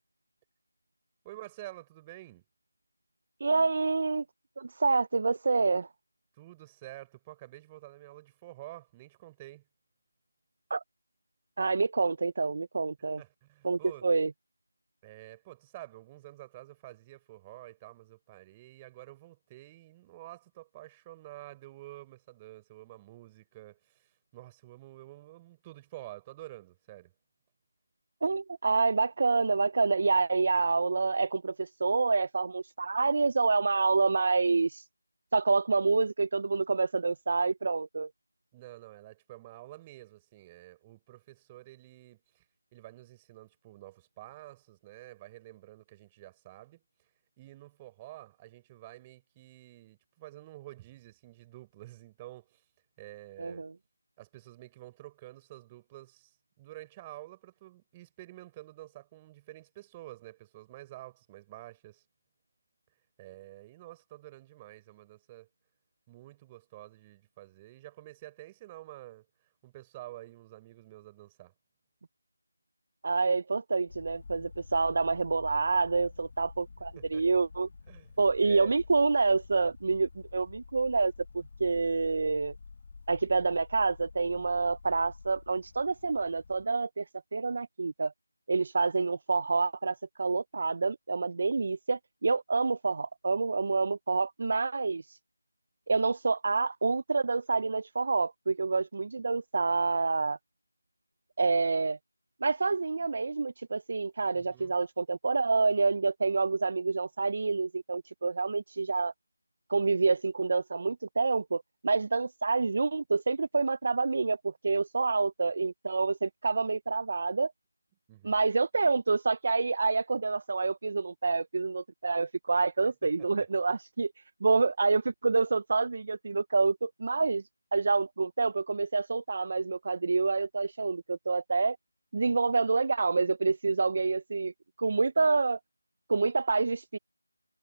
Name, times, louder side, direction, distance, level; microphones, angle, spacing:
voice 1, 1.2-2.4 6.3-9.6 13.2-14.0 15.0-27.1 38.5-42.4 42.7-46.8 47.4-52.6 53.0-53.6 54.2-62.0 63.2-65.5 66.1-69.3 69.6-71.5 76.9-77.4 77.9-78.1 78.4-78.8 104.3-104.8 118.1-118.4, right 16 dB, 15° right, 5.0 m, -49 dB
voice 2, 3.4-4.2 4.6-5.9 10.7-10.8 11.6-13.2 13.6-14.3 28.2-34.9 35.3-38.1 53.4-53.7 73.0-77.7 78.2-82.5 83.1-88.1 88.5-95.2 95.9-100.4 101.4-102.0 102.4-109.1 109.7-117.5 118.2-127.4 127.7-131.8 132.1-134.5 134.8-135.6 136.1-137.0, right 4 dB, 45° right, 0.6 m, -27 dB
sound 1, 73.9-86.7, left 4 dB, 40° left, 2.8 m, -49 dB
figure-of-eight pair, 170°, 0 cm